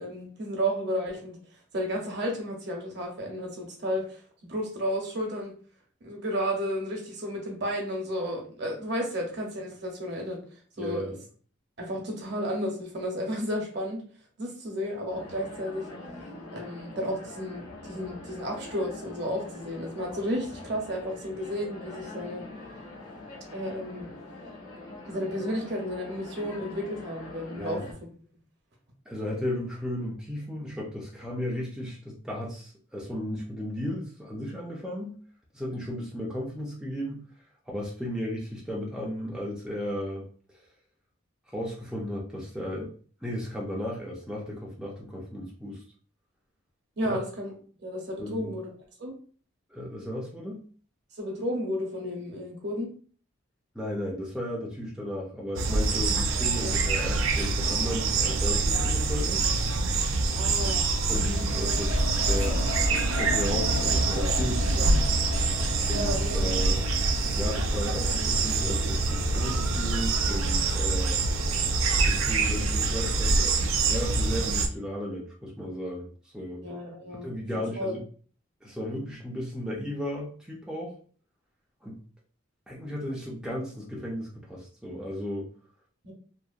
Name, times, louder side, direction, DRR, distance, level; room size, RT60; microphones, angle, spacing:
voice 1, 0.0-1.4 1.7-5.5 6.0-10.4 10.8-11.0 11.8-14.0 14.4-15.9 16.5-22.5 23.5-24.1 25.0-27.8 47.0-47.5 47.8-48.7 49.0-49.1 51.2-52.9 56.6-56.7 60.0-61.4 65.9-66.5 76.6-78.0 86.0-86.1, equal, 55° right, 0 dB, 0.7 m, -32 dB
voice 2, 10.8-11.2 27.6-27.8 29.1-35.2 35.5-37.2 37.7-40.3 41.5-42.9 43.2-45.8 47.0-47.2 48.2-48.5 49.7-50.6 53.7-59.5 61.1-65.0 65.9-66.9 67.4-71.2 71.9-73.6 73.9-76.7 77.2-78.0 78.6-80.9 81.8-82.0 82.7-85.5, equal, 5° right, -4 dB, 0.4 m, -35 dB
sound 1, 15.1-27.9, left 2 dB, 90° left, 0.7 m, -43 dB
sound 2, 55.6-74.7, right 3 dB, 75° right, 0.4 m, -25 dB
sound 3, 61.1-71.2 71.5-71.6, left 1 dB, 70° left, 0.4 m, -35 dB
2.7 x 2.0 x 2.4 m, 0.43 s
head